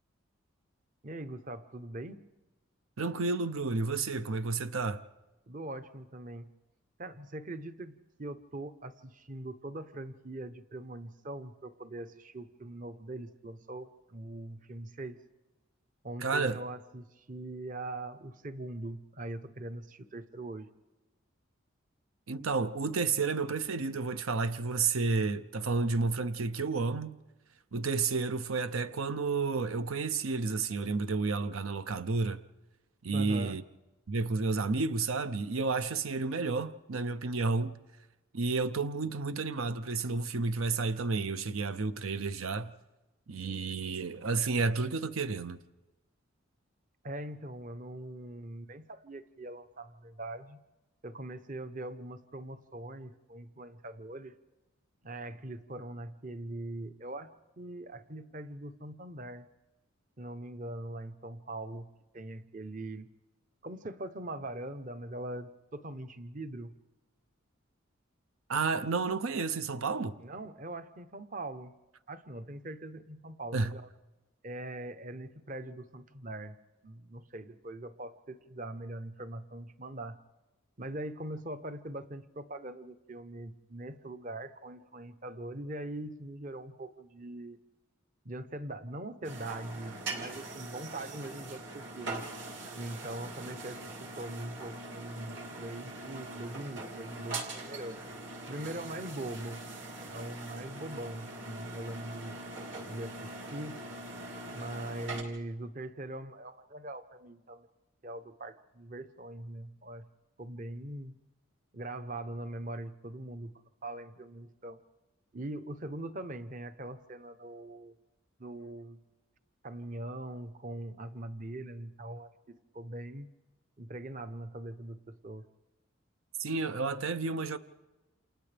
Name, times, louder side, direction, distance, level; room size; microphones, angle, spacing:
voice 1, 1.0-2.2 5.5-6.6 7.0-15.2 16.0-20.7 33.1-33.6 47.0-50.6 51.0-54.4 55.0-59.5 60.2-61.9 62.1-63.1 63.6-66.7 70.2-71.7 72.1-73.9 74.4-76.6 76.8-80.2 80.8-87.6 88.2-92.3 92.7-98.0 98.5-99.7 100.1-102.4 102.9-103.8 104.5-107.7 108.0-110.1 110.4-111.2 111.7-113.5 113.8-114.8 115.3-118.0 118.4-119.0 119.6-123.3 123.8-125.4, right 1 dB, 40° right, 0.8 m, -42 dB
voice 2, 3.0-5.0 16.2-16.6 22.3-27.2 27.7-32.4 33.0-33.6 34.1-37.8 38.3-42.7 43.3-45.6 68.5-70.1 73.5-73.7 126.4-127.6, right 4 dB, 85° right, 0.7 m, -31 dB
sound 1, 89.2-105.2, right 2 dB, 60° right, 2.7 m, -42 dB
28.5 x 28.0 x 3.4 m
head